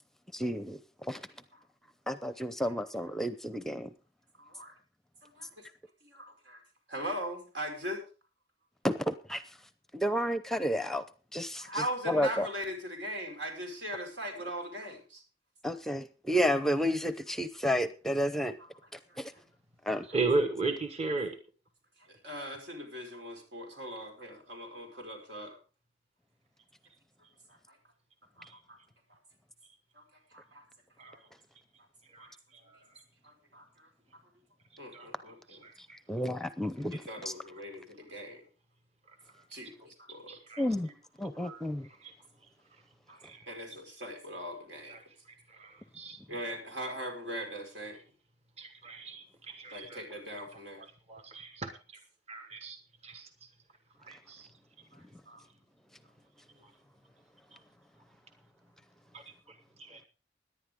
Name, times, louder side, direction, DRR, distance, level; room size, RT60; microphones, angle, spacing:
voice 1, 0.3-0.8 1.1-1.2 2.1-3.9 8.8-9.4 9.9-11.0 11.3-11.7 12.1-12.5 15.6-18.5 19.2-19.3 19.9-20.1 36.1-37.0 40.6-40.9 41.2-41.9, equal, ahead, 12 dB, 0.6 m, -31 dB
voice 2, 2.6-3.1 4.4-4.7 5.2-5.7 6.0-6.6 6.9-8.0 11.5-15.2 18.6-18.7 19.1-19.2 19.9-20.2 22.0-25.6 27.5-27.8 28.4-28.8 29.1-29.2 29.9-30.0 30.3-30.7 31.1-31.2 32.2-32.3 33.2-33.9 34.8-35.6 36.9-38.4 39.5-40.4 43.1-43.2 43.5-45.0 46.3-48.0 49.7-50.8 54.9-55.4 56.5-56.6, equal, 85° right, 2 dB, 4.8 m, -40 dB
voice 3, 20.1-21.4 28.4-28.5 31.0-31.2 32.1-32.3 34.9-35.1 35.6-35.7 40.3-40.6 41.4-41.6 42.0-42.1 43.2-43.4 44.9-45.0 45.5-46.2 48.6-50.0 51.1-51.7 52.3-52.8 53.0-53.3 54.1-54.5 59.1-59.2 59.9-60.0, right 3 dB, 35° right, 6 dB, 1.3 m, -35 dB
18.0 x 10.5 x 3.6 m, 0.34 s
head